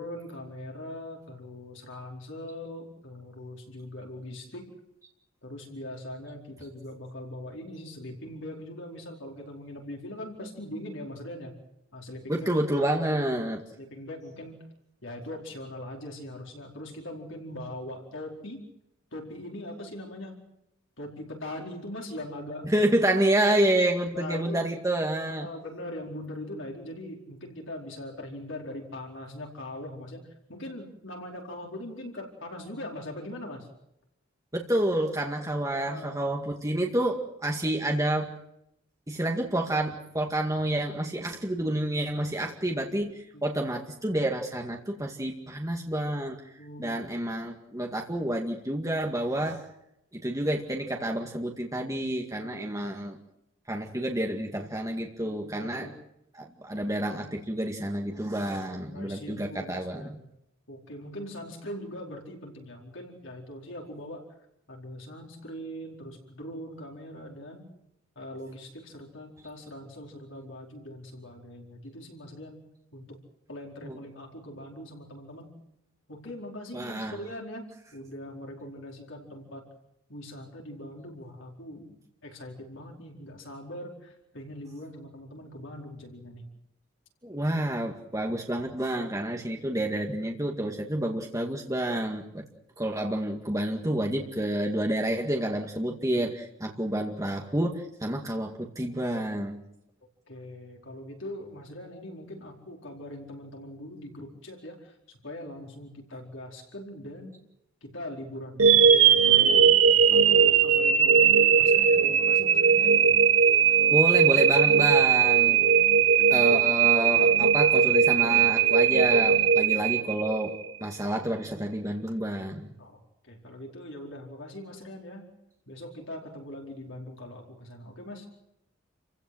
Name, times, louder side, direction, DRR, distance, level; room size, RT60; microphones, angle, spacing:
voice 1, 0.0-4.7 5.4-11.5 11.9-12.5 13.8-14.6 15.0-18.7 19.1-20.4 21.0-22.7 23.4-23.6 24.1-24.7 25.3-30.2 30.5-33.7 35.7-36.2 43.3-43.5 46.6-47.1 52.4-52.9 55.2-55.9 58.1-58.2 58.5-60.1 60.7-64.3 64.7-67.7 68.1-72.6 72.9-73.2 73.5-75.5 76.1-79.6 80.1-81.9 82.2-86.4 100.3-107.3 107.8-109.9 110.1-112.9 122.8-125.3 125.7-128.3, left 1 dB, 65° left, 1 dB, 4.6 m, -41 dB
voice 2, 12.3-13.6 22.7-25.5 34.5-38.3 39.1-46.4 46.8-49.6 50.1-53.2 53.7-55.9 56.4-60.2 73.8-74.0 76.7-77.2 87.2-92.4 92.8-99.6 113.9-115.6 116.3-120.5 120.8-122.8, right 1 dB, 15° right, 1 dB, 2.1 m, -29 dB
sound 1, 108.6-120.7, right 7 dB, 75° right, 1.3 m, -20 dB
29.0 x 16.5 x 8.0 m, 0.81 s
head